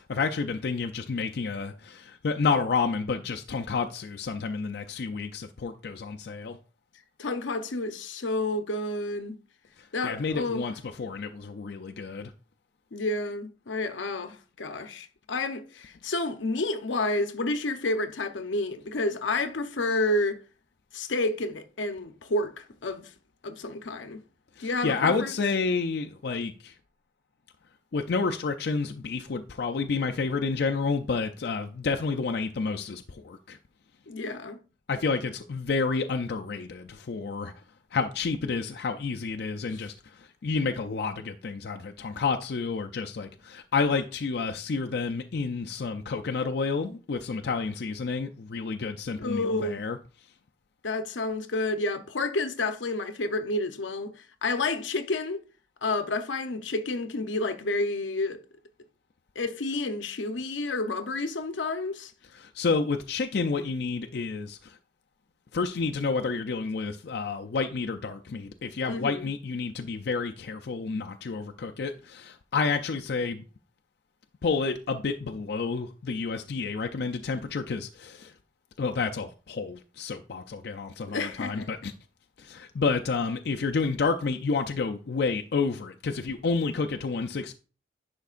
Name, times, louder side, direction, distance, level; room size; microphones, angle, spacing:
voice 1, 0.1-6.6 10.0-12.3 24.6-26.7 27.9-33.6 34.9-37.5 37.9-39.9 40.2-50.0 62.4-64.8 65.5-73.4 74.4-78.3 78.8-81.9 82.4-87.5, left 4 dB, 60° left, 0.4 m, -30 dB
voice 2, 7.2-9.4 9.9-10.7 12.9-20.4 20.9-23.1 23.4-24.2 24.6-25.3 34.1-34.6 39.7-39.9 49.2-49.8 50.8-55.4 55.8-58.4 59.4-62.1 68.9-69.3 81.1-81.7, left 2 dB, 85° left, 0.7 m, -30 dB
10.5 x 5.2 x 2.5 m
head